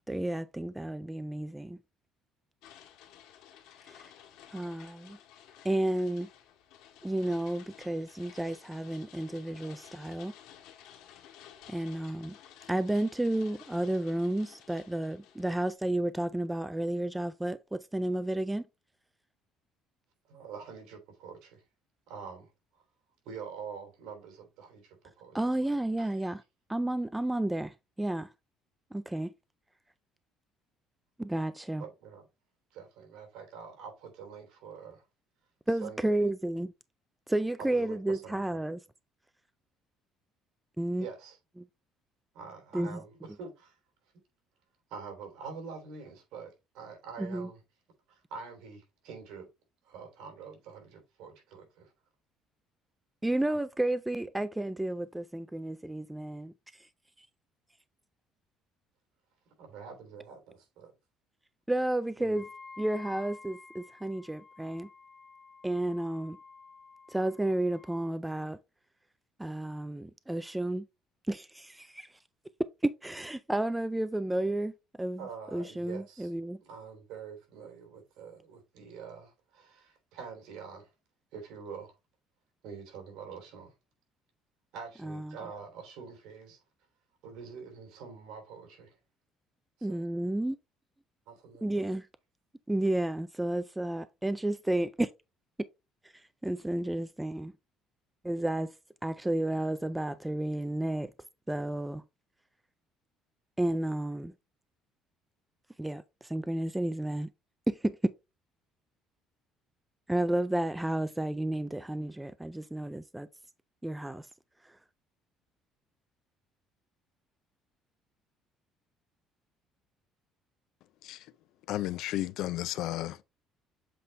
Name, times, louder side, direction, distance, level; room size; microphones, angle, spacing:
voice 1, 0.1-1.8 3.9-4.1 4.5-5.2 5.6-6.3 7.0-10.3 11.7-12.4 12.7-18.7 25.3-26.4 26.7-28.3 28.9-29.3 31.2-31.8 35.7-36.7 37.3-38.8 40.8-41.1 41.6-41.7 42.7-43.0 47.2-47.5 53.2-56.9 57.2-57.3 61.7-62.5 62.8-64.9 65.6-66.4 67.1-68.6 69.4-70.9 71.3-72.1 72.8-74.7 75.0-75.2 75.5-76.6 85.0-85.4 89.8-90.6 91.6-92.1 92.7-95.1 96.1-97.5 98.2-98.7 99.0-101.1 101.5-102.0 103.6-104.3 105.8-107.3 107.7-108.0 110.1-113.3 113.8-114.3 114.6-114.8, right 1 dB, 5° right, 0.3 m, -32 dB
sound 1, 2.6-15.7, left 10 dB, 90° left, 1.7 m, -54 dB
voice 2, 20.3-21.6 22.1-22.8 23.2-26.3 31.8-32.3 32.7-35.0 35.8-36.2 37.7-38.4 41.0-41.4 42.3-43.8 44.9-47.6 48.1-49.5 49.8-51.9 53.5-53.6 59.4-60.9 62.2-62.4 75.2-76.3 76.6-80.9 81.3-81.9 82.6-83.7 84.7-86.6 87.2-89.0 89.8-90.0 91.3-91.8, right 6 dB, 75° right, 3.4 m, -46 dB
Wind instrument woodwind instrument, 62.3-68.1, left 4 dB, 20° left, 0.7 m, -51 dB
voice 3, 121.7-123.2, left 14 dB, 65° left, 0.5 m, -33 dB
7.6 x 4.1 x 3.3 m
cardioid pair, 155°, 0 cm